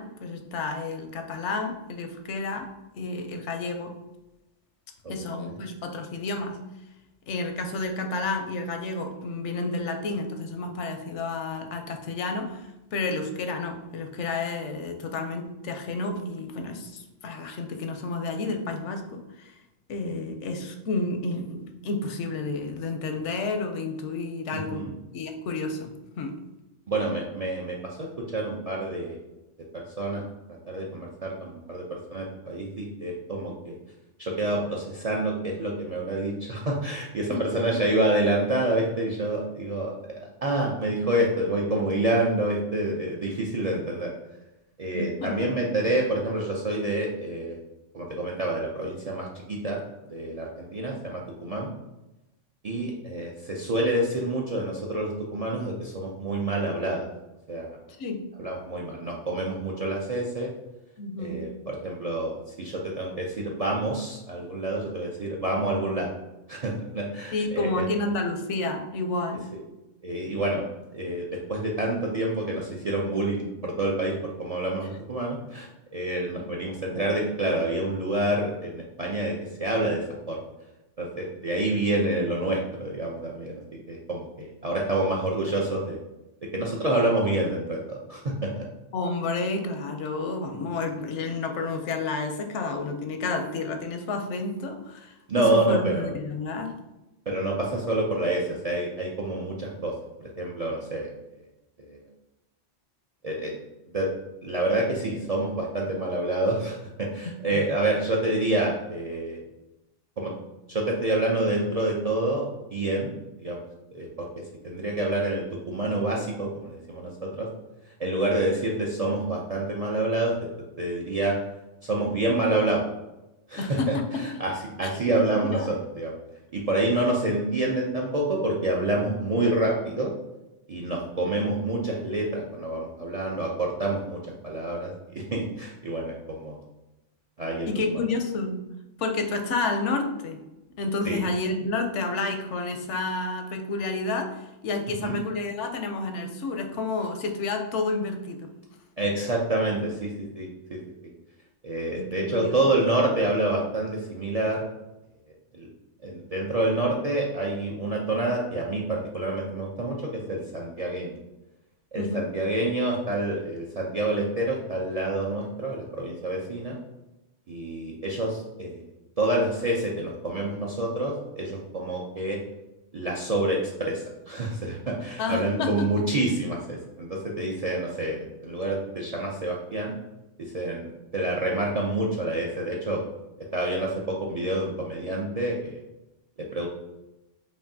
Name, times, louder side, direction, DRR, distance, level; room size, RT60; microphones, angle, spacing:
voice 1, 0.0-4.0 5.1-6.7 7.3-19.5 19.9-24.9 25.1-26.4 37.3-37.5 44.9-45.5 58.0-58.3 61.0-61.5 67.3-69.6 88.9-96.8 107.5-107.6 123.6-124.4 124.8-125.2 125.5-125.7 137.6-138.7 139.0-140.4 140.8-148.5 151.9-152.6 162.0-162.3 175.2-176.0, left 3 dB, 80° left, 5 dB, 0.9 m, -30 dB
voice 2, 5.0-5.6 24.7-24.9 26.9-28.0 28.3-29.2 29.7-30.2 30.7-33.8 34.2-40.0 40.4-44.1 44.8-47.6 47.9-49.8 50.1-51.7 52.6-57.1 57.5-57.8 58.4-60.5 61.2-66.1 66.5-67.9 69.5-69.6 70.0-70.6 70.9-75.7 75.9-80.4 81.0-83.6 83.9-86.0 86.5-88.6 95.3-96.1 97.3-99.9 100.2-101.1 101.8-102.0 103.2-103.5 103.9-104.1 104.4-109.4 110.2-110.3 110.7-112.5 112.7-113.1 113.4-113.6 113.9-114.3 114.6-117.5 118.0-120.3 120.8-121.4 121.8-122.8 123.5-126.1 126.5-130.1 130.7-136.6 137.4-138.0 141.0-141.2 145.0-145.2 149.0-150.8 151.6-154.6 155.5-155.7 156.0-161.2 161.9-166.8 167.5-168.8 169.2-172.4 172.9-179.9 180.4-180.9 181.1-183.0 183.5-185.8 186.4-186.7, right 2 dB, 55° right, -2 dB, 0.4 m, -28 dB
5.3 x 2.6 x 2.6 m, 0.97 s
omnidirectional pair, 1.2 m